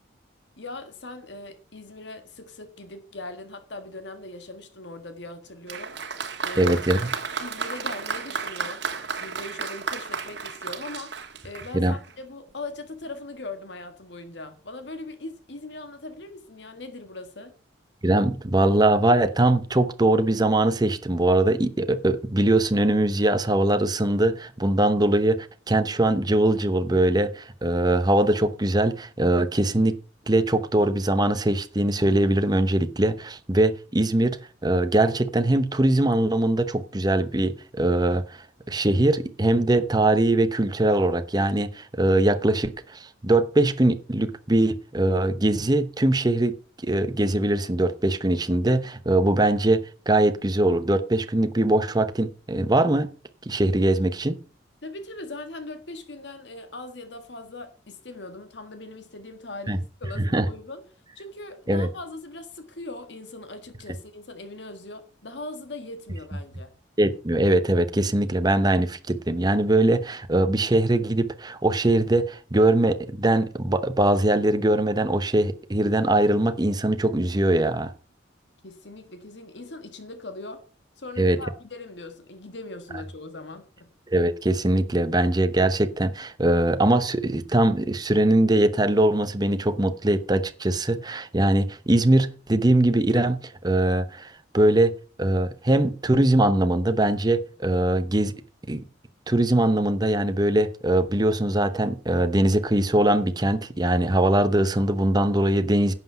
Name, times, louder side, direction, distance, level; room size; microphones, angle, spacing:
voice 1, 0.6-5.9 6.4-6.8 7.4-8.9 9.2-11.1 11.4-17.5 54.8-60.9 61.1-66.7 78.6-80.6 81.0-83.9, left 2 dB, 65° left, 1.6 m, -40 dB
Applause, 5.7-12.1 13.0-13.1, right 5 dB, 60° right, 1.5 m, -33 dB
voice 2, 6.6-7.1 11.7-11.9 18.0-30.0 30.3-38.4 38.7-46.6 46.8-53.1 53.5-54.4 59.7-59.8 60.2-60.5 61.7-61.9 67.0-77.9 81.2-81.4 84.1-94.9 95.2-98.4 98.7-98.8 99.3-105.9, right 1 dB, 20° right, 0.8 m, -22 dB
11.5 x 7.7 x 5.6 m
head